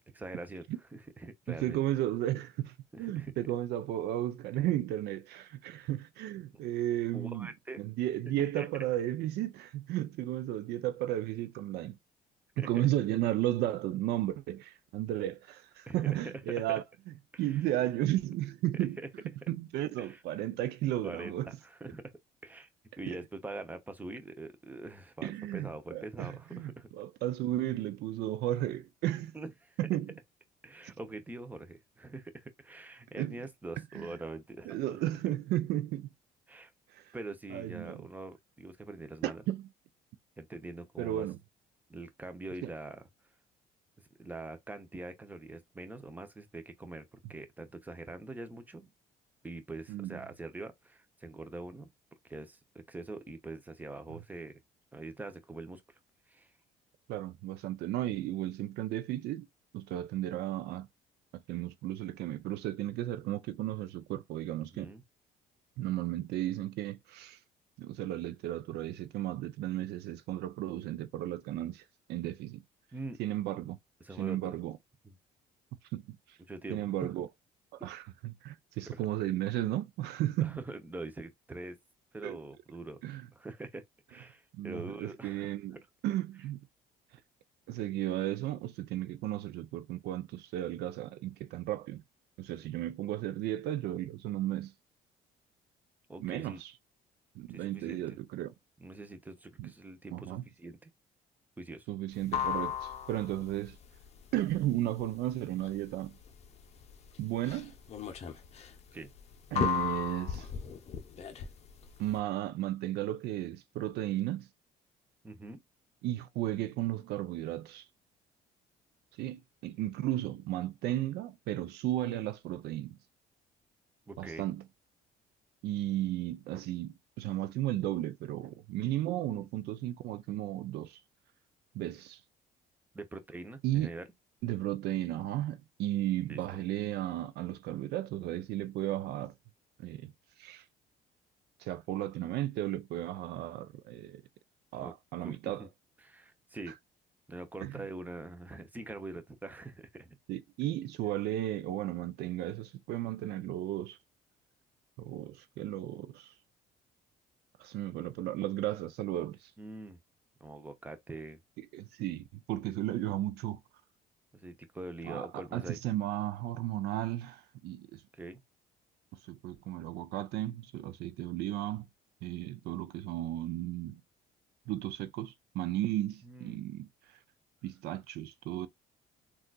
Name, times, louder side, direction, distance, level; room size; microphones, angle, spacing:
voice 1, 0.2-0.7 0.9-1.8 2.9-3.3 6.5-6.6 7.1-7.8 8.4-8.7 12.6-12.7 15.9-16.6 17.3-17.7 20.0-20.2 21.0-22.1 22.4-22.7 23.0-26.9 29.3-29.8 30.6-35.0 36.5-36.7 37.1-39.4 40.4-41.3 41.9-43.0 44.2-48.9 49.4-51.9 52.2-52.6 52.9-54.6 54.9-56.0 56.3-56.5 64.7-65.0 72.9-73.2 74.0-74.6 75.0-75.2 76.5-77.1 78.9-79.0 80.4-81.8 82.1-83.0 83.3-83.8 84.1-85.5 92.7-92.8 96.1-96.6 97.5-98.2 98.8-100.9 101.6-101.9 108.9-109.1 115.2-115.6 124.1-124.5 129.3-129.5 132.9-134.1 136.3-136.6 144.7-144.9 145.2-145.7 146.0-146.7 147.3-150.2 159.6-160.0 160.4-161.4 164.3-165.8 168.1-168.4 176.2-176.6, right 2 dB, 10° right, 0.6 m, -44 dB
voice 2, 1.5-7.5 7.8-12.0 12.6-16.8 17.4-19.0 19.5-21.5 23.1-23.2 25.2-29.4 29.8-30.1 33.2-33.4 33.9-34.1 34.7-36.1 36.9-37.1 37.5-38.1 39.2-39.7 41.0-41.4 42.6-42.7 49.9-50.2 57.1-59.5 59.7-60.9 61.5-64.9 65.8-67.4 67.8-72.6 73.2-73.8 74.2-74.8 75.9-76.4 76.7-77.3 77.7-80.6 82.2-82.4 83.0-83.3 84.5-85.8 86.0-86.6 87.7-92.0 92.4-94.7 96.2-96.7 97.4-98.5 99.6-99.7 100.1-100.4 101.9-103.8 104.3-106.2 107.2-107.7 109.5-110.5 112.0-114.5 116.0-117.9 119.2-123.0 124.2-124.6 125.6-131.0 131.7-132.2 133.6-133.9 134.4-139.3 139.8-140.1 140.4-140.6 141.6-144.2 144.7-145.7 147.6-147.8 150.3-154.0 155.0-156.3 157.6-159.5 161.6-163.6 165.0-168.0 169.2-171.9 172.2-174.0 174.7-176.9 177.6-178.7, right 14 dB, 75° right, 0.4 m, -34 dB
sound 1, 102.1-112.2, left 8 dB, 40° left, 0.6 m, -36 dB
3.7 x 2.4 x 2.2 m
cardioid pair, 110°, 17 cm